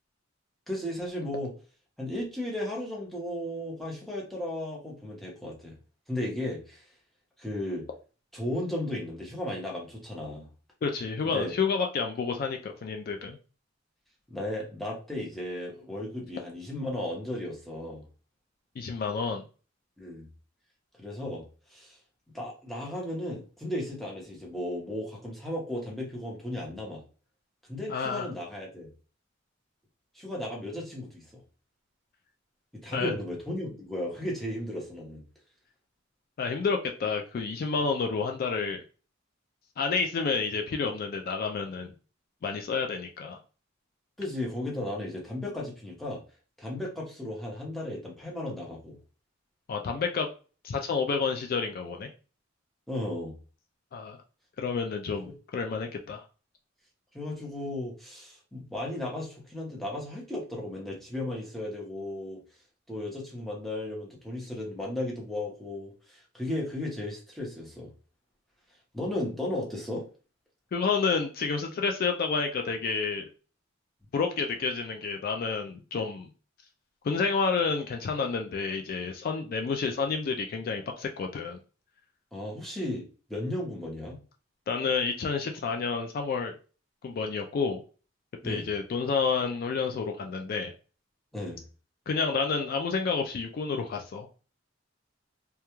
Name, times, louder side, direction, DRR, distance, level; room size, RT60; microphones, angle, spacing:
voice 1, 0.7-1.5 2.0-5.7 6.1-6.8 7.4-7.9 8.3-10.5 11.2-11.5 14.3-18.0 20.0-20.3 21.0-21.4 21.7-22.0 22.3-27.0 27.7-28.9 30.1-31.4 32.7-35.2 44.2-46.2 46.6-49.0 52.9-53.3 55.2-55.3 57.1-62.4 62.9-67.9 68.9-70.1 82.3-83.0 83.3-84.2 88.4-88.7 91.3-91.6, left 1 dB, ahead, -4 dB, 0.8 m, -35 dB
voice 2, 10.8-13.4 18.8-19.4 27.9-28.3 32.9-33.1 36.4-38.8 39.8-41.9 42.4-43.4 49.7-50.3 50.6-52.1 53.9-54.2 54.6-56.2 70.7-73.3 74.1-76.3 77.0-81.6 84.7-86.5 87.0-87.8 88.4-90.7 92.1-94.4, left 5 dB, 50° left, 3 dB, 0.3 m, -29 dB
2.3 x 2.2 x 2.9 m, 0.36 s
head